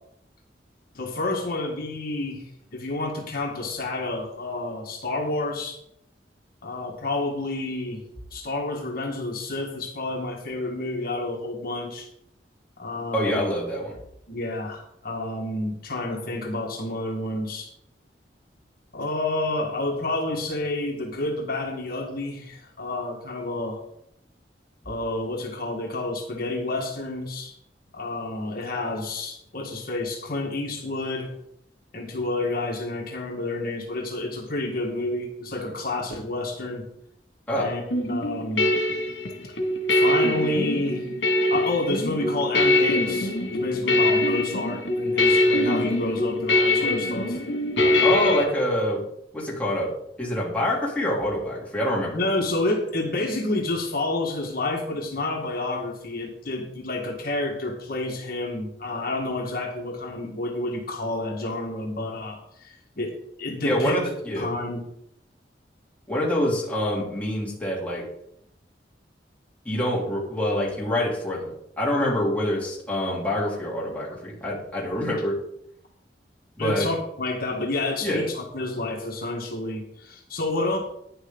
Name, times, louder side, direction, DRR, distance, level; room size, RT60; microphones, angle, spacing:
voice 1, 0.9-2.5 2.7-5.8 6.6-8.0 8.3-12.1 12.8-13.4 14.3-17.7 18.9-23.8 24.8-27.6 27.9-31.3 31.9-36.8 37.5-38.6 39.9-47.4 52.1-63.1 63.4-63.9 64.3-64.8 76.6-80.8, left 2 dB, 55° left, 1 dB, 1.7 m, -29 dB
voice 2, 13.1-13.9 37.5-37.7 48.0-49.0 49.3-52.2 63.6-64.5 66.1-68.1 69.6-75.4 76.6-76.9 78.0-78.2, left 1 dB, 10° left, -5 dB, 3.1 m, -26 dB
sound 1, 37.9-48.4, left 2 dB, 75° left, 2.2 m, -23 dB
11.0 x 9.8 x 3.8 m, 0.74 s
head